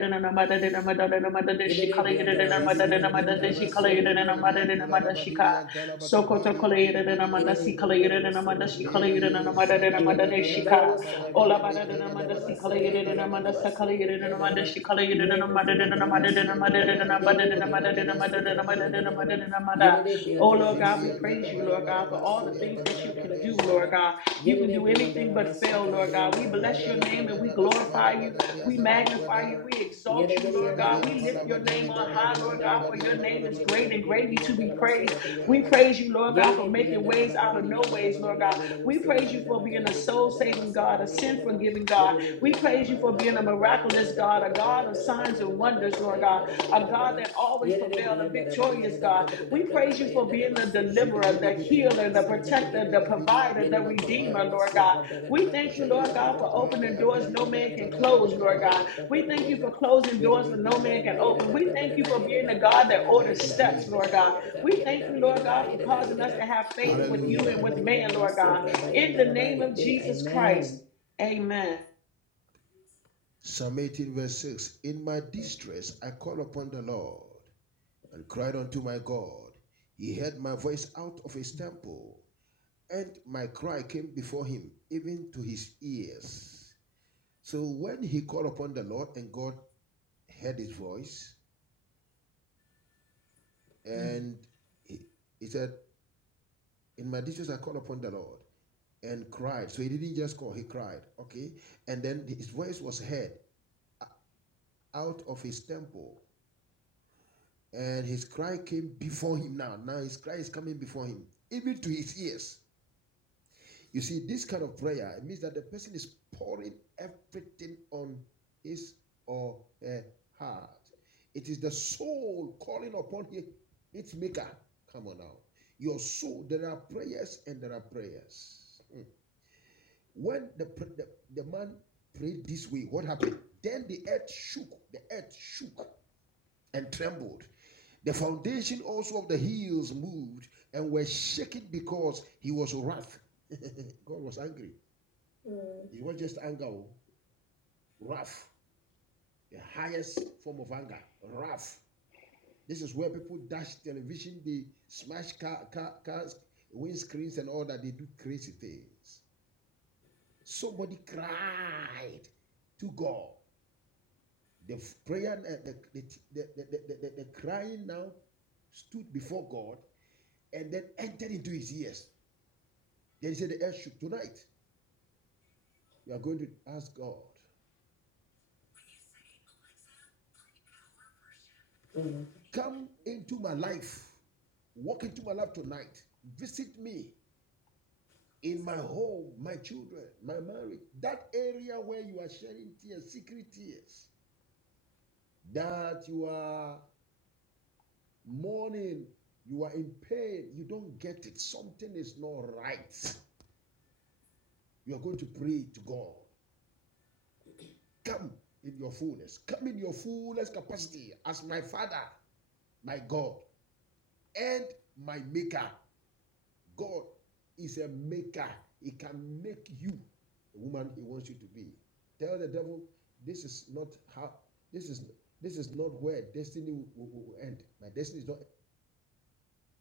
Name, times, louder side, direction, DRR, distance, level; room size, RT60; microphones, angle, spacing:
voice 1, 0.0-12.4 12.6-33.4 33.7-47.7 48.0-48.2 48.5-70.0 70.3-70.6 71.2-71.8, left 7 dB, 75° left, 6 dB, 1.0 m, -25 dB
voice 2, 1.7-4.4 7.3-9.6 10.0-14.7 15.1-19.4 19.7-24.0 24.4-29.7 30.1-35.8 36.3-41.6 42.0-53.2 53.6-59.7 60.2-66.4 66.8-70.8 75.4-75.5 81.5-81.6 93.9-94.2 145.4-145.9 178.9-179.0 181.0-181.5 181.9-182.3 207.6-207.7, left 6 dB, 45° left, 0 dB, 4.8 m, -32 dB
voice 3, 2.5-7.5 8.8-13.7 15.8-18.6 20.7-23.7 26.0-26.2 26.5-29.6 30.6-33.9 35.4-35.6 37.1-37.3 41.1-41.2 50.9-54.4 55.7-58.8 63.2-63.9 66.8-67.7 73.4-77.4 78.1-79.5 80.0-82.1 82.9-86.7 87.4-89.5 90.3-91.3 93.8-94.4 94.9-95.0 95.4-95.7 97.0-98.4 99.0-101.0 101.3-103.3 104.9-106.1 107.7-111.3 111.5-112.6 113.6-116.1 116.3-118.2 118.6-118.9 119.3-119.5 119.8-120.0 120.4-120.7 121.3-123.4 123.9-124.5 124.9-125.4 125.8-129.0 130.1-131.7 132.1-133.3 133.6-134.7 134.9-135.8 136.7-143.2 143.5-144.7 145.9-146.9 148.0-148.5 149.5-151.8 152.7-154.6 154.9-156.3 156.7-159.2 160.5-162.2 162.8-163.3 164.6-168.1 168.7-169.8 170.5-172.0 173.2-174.3 176.1-177.3 182.5-184.1 184.8-185.9 186.2-187.0 188.4-194.0 195.4-196.8 198.2-199.1 199.5-203.2 204.9-206.2 208.0-208.3 208.6-212.2 212.8-213.3 214.3-214.7 215.0-215.7 216.8-217.0 217.6-220.0 220.5-221.7 222.2-222.8 223.2-224.3 224.7-225.1 225.4-228.4, right 4 dB, 25° right, 8 dB, 1.4 m, -38 dB
17.0 x 8.2 x 2.8 m, 0.40 s
hypercardioid pair, 50°, 36 cm